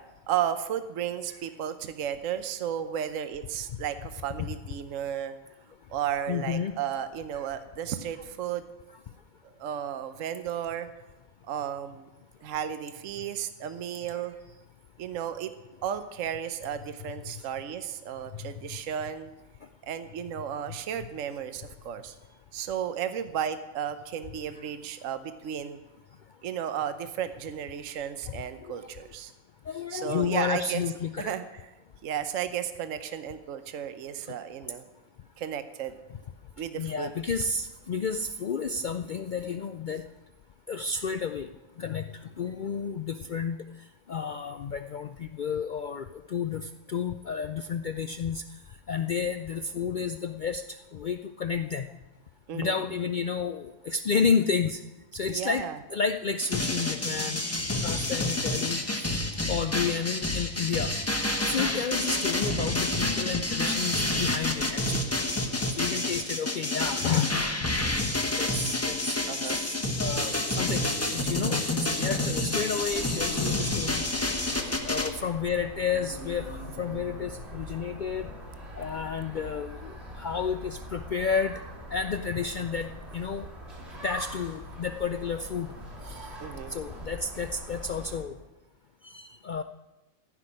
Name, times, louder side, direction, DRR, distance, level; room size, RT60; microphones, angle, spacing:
voice 1, 0.3-5.4 5.9-8.7 9.4-10.9 11.5-12.1 12.4-14.3 15.0-15.5 15.8-19.3 19.8-22.1 22.5-25.8 26.4-29.3 29.9-30.8 31.2-31.4 32.0-34.9 35.4-35.9 36.6-37.1 49.8-49.9 52.5-52.8 55.3-55.8 69.3-69.6 86.4-86.7, right 9 dB, 70° right, 11 dB, 1.1 m, -33 dB
voice 2, 6.3-6.7 7.3-7.5 28.7-28.8 29.7-31.3 36.8-40.0 40.7-41.5 41.8-42.0 42.4-43.6 44.1-48.4 48.9-50.6 50.9-51.9 52.5-54.8 55.1-55.6 55.9-57.4 57.8-60.9 61.5-65.1 65.7-67.3 68.4-69.2 69.5-70.8 71.1-74.1 74.8-78.3 78.8-81.5 81.9-83.5 84.0-85.7 86.1-86.3 86.7-88.3 89.0-89.6, left 6 dB, 65° left, 9 dB, 0.4 m, -31 dB
sound 1, 56.4-75.1, left 1 dB, 10° left, 1.0 m, -29 dB
sound 2, 72.8-88.2, equal, 50° right, 4.2 m, -42 dB
15.0 x 6.1 x 9.9 m, 1.0 s
omnidirectional pair, 1.4 m